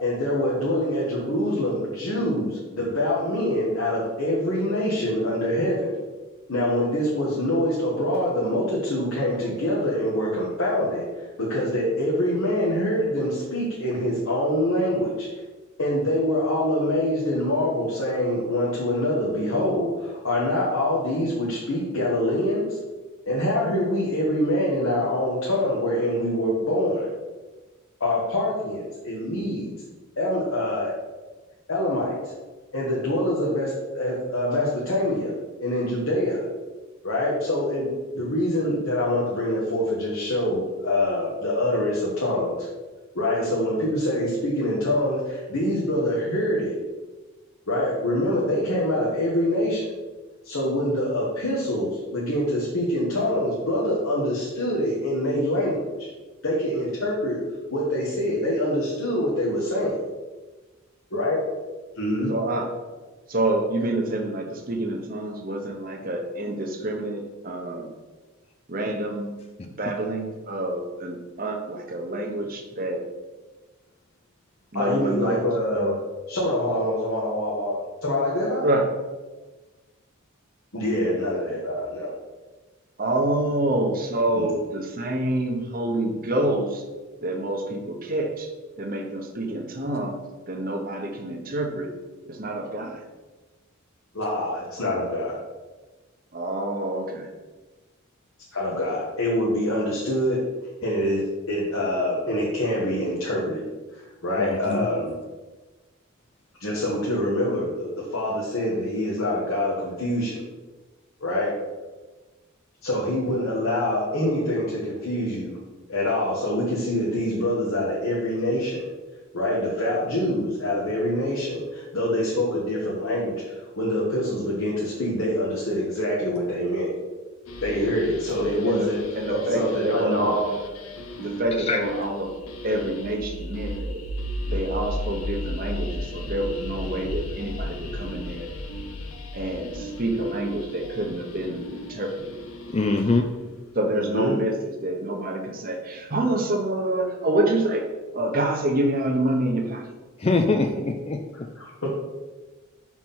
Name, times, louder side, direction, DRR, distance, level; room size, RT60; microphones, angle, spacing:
voice 1, 0.0-6.0 6.5-15.3 15.8-22.8 23.3-27.1 28.0-29.7 30.2-30.9 31.7-32.1 32.7-35.3 35.6-36.4 37.0-37.9 38.1-42.7 43.1-46.8 47.7-49.9 50.4-56.1 56.4-57.4 57.7-60.0 61.1-61.4 61.9-62.3 74.7-76.0 76.3-78.7 80.7-82.1 84.3-84.5 94.1-95.4 98.5-100.4 100.8-103.6 104.0-105.1 106.6-110.4 111.2-111.5 112.8-115.6 115.9-118.9 119.3-126.9 127.6-130.4 143.9-144.4 151.5-151.9, left 1 dB, 75° left, -5 dB, 1.4 m, -25 dB
voice 2, 62.3-62.7 63.3-67.9 68.7-69.3 69.8-73.0 74.7-75.5 78.6-78.9 83.0-86.8 87.2-88.5 88.8-91.9 92.3-93.0 96.3-97.3 128.7-128.9 129.2-130.6 131.2-132.3 132.6-134.0 134.5-138.5 139.3-142.3 143.7-147.8 148.1-149.9, right 1 dB, 45° right, 3 dB, 1.0 m, -27 dB
voice 3, 104.4-104.8 131.6-131.8 142.7-143.2 150.2-151.5, left 3 dB, 30° left, 4 dB, 0.4 m, -23 dB
sound 1, 127.5-143.4, equal, 90° left, 0.8 m, -35 dB
5.7 x 4.7 x 5.5 m, 1.2 s
head